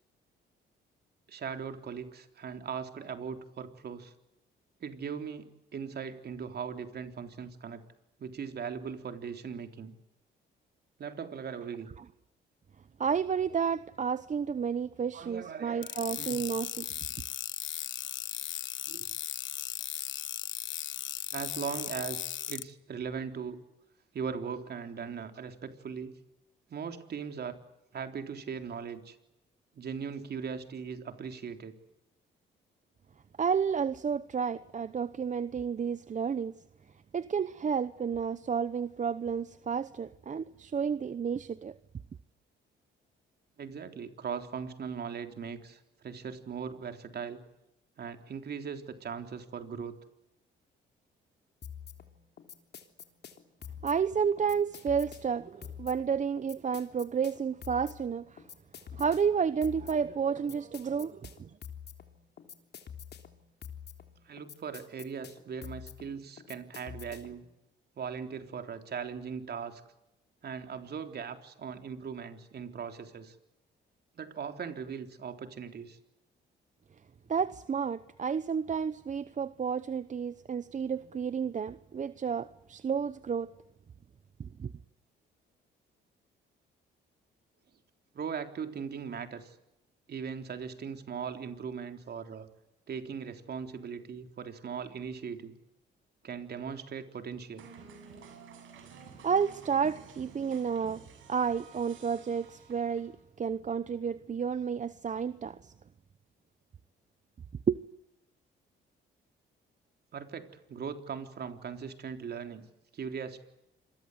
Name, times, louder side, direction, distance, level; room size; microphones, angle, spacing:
voice 1, 1.3-4.1 4.8-7.8 8.2-9.9 11.0-11.9 15.1-16.4 18.9-19.1 21.3-23.6 24.1-26.1 26.7-27.6 27.9-29.2 29.7-31.7 43.6-47.4 48.0-50.0 64.2-67.4 68.0-69.8 70.4-73.4 74.2-76.0 88.1-89.6 90.1-92.5 92.9-95.5 96.2-97.7 110.1-112.6 112.9-113.4, right 6 dB, 55° right, 3.7 m, -39 dB
voice 2, 13.0-16.9 33.4-36.5 37.1-41.7 53.8-58.4 58.9-61.5 77.3-83.5 84.4-84.7 99.2-101.0 101.3-105.7 107.7-107.8, right 6 dB, 40° right, 0.9 m, -31 dB
sound 1, 15.8-22.6, left 12 dB, 70° left, 1.3 m, -37 dB
sound 2, 51.6-67.5, left 8 dB, 55° left, 3.4 m, -47 dB
sound 3, 97.6-103.2, right 6 dB, 80° right, 7.9 m, -52 dB
27.5 x 22.5 x 8.1 m
cardioid pair, 90°, 20 cm